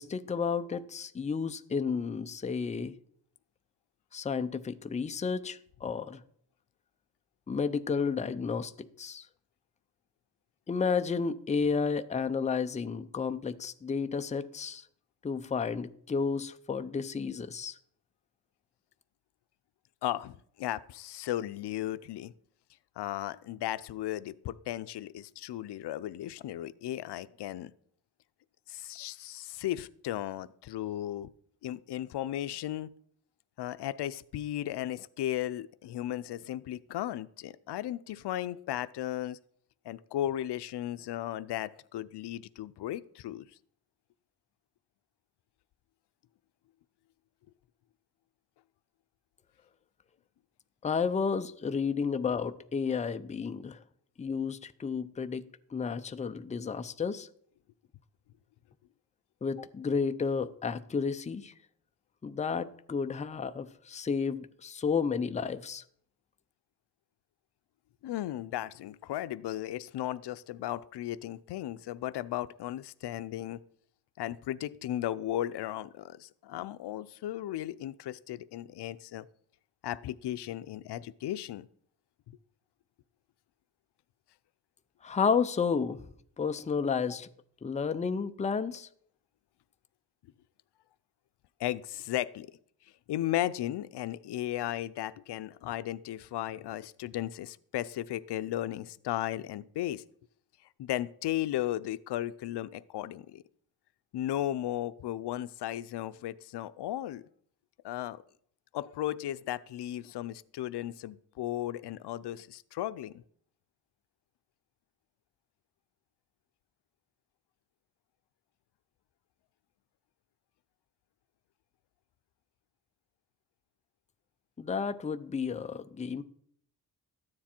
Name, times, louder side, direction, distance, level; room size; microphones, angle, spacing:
voice 1, 0.0-2.9 4.1-6.2 7.5-9.3 10.7-14.9 15.2-17.8 50.8-53.8 54.2-55.4 55.7-57.3 59.4-61.5 62.2-65.8 85.0-86.0 86.4-87.3 87.6-88.9 124.6-126.2, left 5 dB, 20° left, 0.5 m, -32 dB
voice 2, 20.0-22.3 23.0-27.7 28.7-31.3 31.6-32.9 33.6-39.4 39.8-43.5 68.0-73.6 74.2-79.3 79.8-81.7 82.3-82.4 91.6-92.5 93.1-100.0 100.8-103.4 104.1-107.2 107.8-108.2 108.7-113.2, left 13 dB, 85° left, 0.6 m, -35 dB
13.5 x 9.7 x 4.4 m
wide cardioid pair, 150°, 40 cm